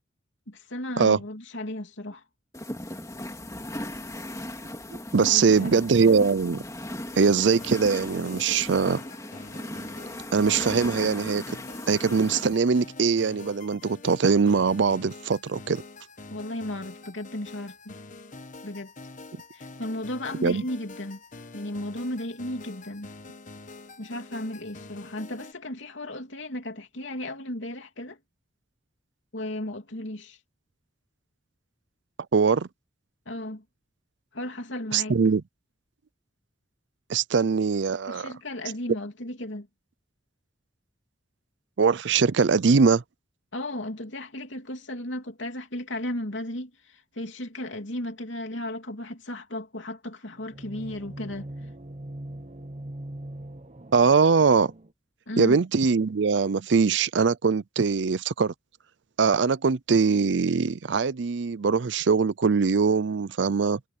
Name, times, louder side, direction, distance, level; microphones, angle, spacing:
voice 1, 0.5-2.2 5.2-5.8 16.3-18.0 18.6-18.9 19.5-21.2 21.5-23.1 24.0-28.2 29.3-30.4 33.3-33.6 34.3-35.1 38.1-39.7 43.5-51.5 55.3-55.6, left 1 dB, 70° left, 3.1 m, -35 dB
sound 1, 2.5-12.5, left 1 dB, 15° left, 2.9 m, -37 dB
voice 2, 5.1-6.6 7.2-9.0 10.3-11.4 11.9-15.8 20.4-20.6 32.3-32.7 34.9-35.4 37.1-38.3 41.8-43.0 53.9-54.7 55.4-58.5 59.2-63.8, right 5 dB, 65° right, 0.5 m, -22 dB
sound 2, 7.1-25.5, left 3 dB, 40° left, 1.1 m, -46 dB
sound 3, 50.3-54.9, right 1 dB, 35° right, 1.1 m, -41 dB
head